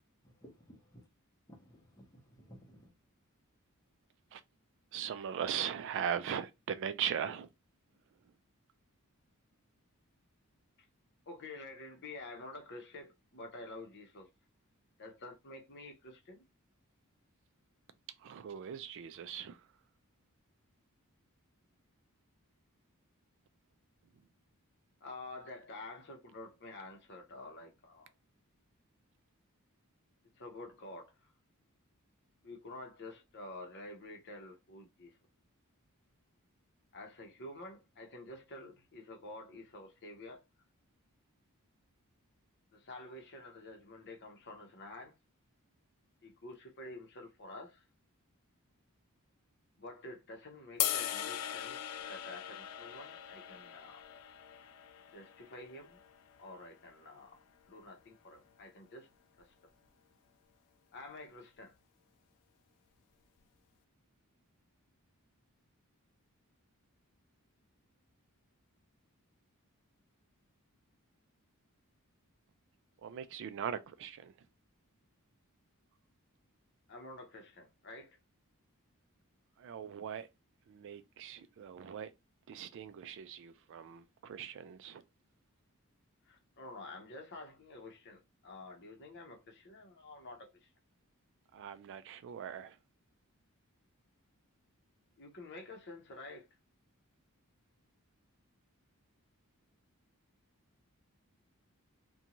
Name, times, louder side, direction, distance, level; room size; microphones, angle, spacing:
voice 1, 0.4-1.0 1.5-2.9, equal, 15° left, 0.9 m, -57 dB
voice 2, 4.9-7.5 18.2-19.6 73.0-74.3 79.6-80.3 80.7-82.1 82.5-85.0 91.5-92.8, right 8 dB, 55° right, 0.3 m, -39 dB
voice 3, 11.3-14.3 15.0-16.4 25.0-28.1 30.4-31.3 32.4-35.1 36.9-40.4 42.7-45.1 46.2-47.8 49.8-51.8 52.1-54.0 55.1-56.0 56.4-57.4 57.7-59.1 59.4-59.5 60.9-61.7 76.9-78.2 86.3-90.7 95.2-96.5, left 2 dB, 50° left, 0.8 m, -49 dB
sound 1, 50.8-57.0, left 11 dB, 85° left, 0.3 m, -40 dB
2.6 x 2.2 x 2.8 m
head